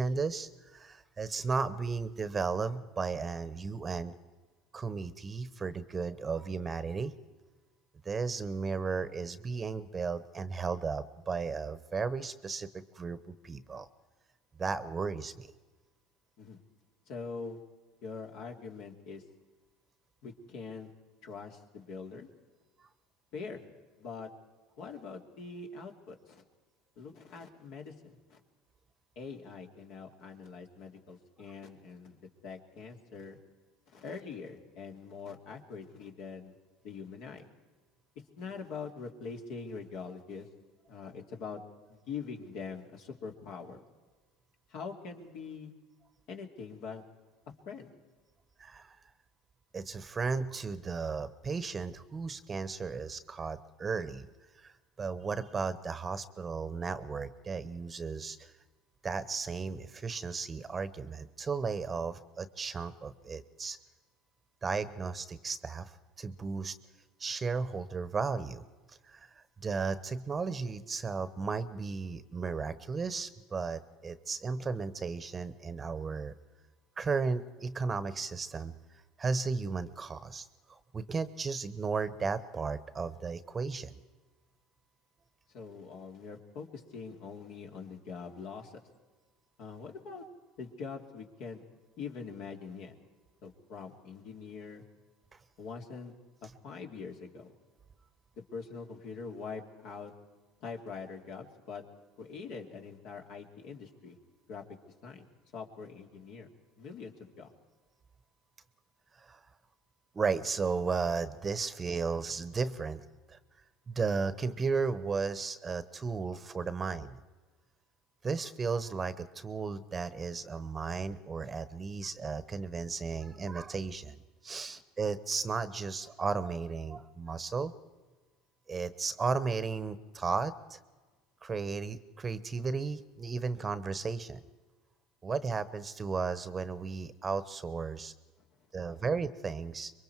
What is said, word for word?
agendas. It's not being developed by an U N committee for the good of humanity. This mirror is being built and held up by a very specific group of people. That worries me. Mhm. So your argument is we can trust the builder? Fair. But what about the outputs? Look at medicine. A I can now analyze medical scan and detect cancer earlier and more accurately than the human eye. It's not about replacing radiologists, uh, it's about giving them a superpower. How can be anything but a friend? It's a friend to the patient whose cancer is caught early. But what about the hospital network that uses that same efficiency argument to lay off a chunk of its diagnostic staff to boost shareholder value? The technology itself might be miraculous, but its implementation in our current economic system has a human cost. We can't just ignore that part of the equation. So um, you're focusing only on the job losses. Uh, what about the jobs we can't even imagine yet? So prompt engineer wasn't a five years ago. The personal computer wiped out typewriter jobs, but created an entire I T industry, graphic design, software engineer, millions of jobs. Right, so uh, this feels different. The computer was a tool for the mind. This feels like a tool that is a mind or at least a convincing imitation. It's not just automating muscle, it's automating thought, creati- creativity, even conversation. What happens to us when we outsource the very things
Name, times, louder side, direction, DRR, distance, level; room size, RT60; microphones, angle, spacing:
voice 1, 0.0-4.2 4.7-7.1 8.0-13.9 14.6-15.5 48.6-49.0 49.7-54.3 54.6-58.5 59.0-63.8 64.6-65.9 66.2-66.7 67.2-68.6 68.9-76.3 77.0-78.7 79.2-84.0 109.1-109.4 110.1-113.4 113.9-117.2 118.2-127.7 128.7-130.8 131.4-134.4 135.2-138.1 138.7-139.9, right 4 dB, 25° right, 15 dB, 1.0 m, -34 dB
voice 2, 17.1-17.6 18.0-19.2 20.2-20.9 21.2-22.3 23.3-23.6 24.0-24.3 24.8-26.4 27.0-28.4 29.2-33.4 33.9-36.5 36.8-37.5 38.4-40.5 40.9-41.6 41.9-43.8 44.7-45.7 46.3-47.0 47.7-47.9 85.5-88.8 89.6-90.2 90.6-91.6 92.0-92.9 93.4-94.8 95.6-96.1 96.4-97.5 98.5-100.1 100.6-101.8 102.2-104.2 104.5-104.6 105.0-105.3 105.5-106.5 106.8-107.5 124.7-124.8, left 5 dB, 60° left, 2 dB, 2.6 m, -43 dB
25.5 x 22.5 x 4.7 m, 1.3 s
hypercardioid pair, 80°, 0 cm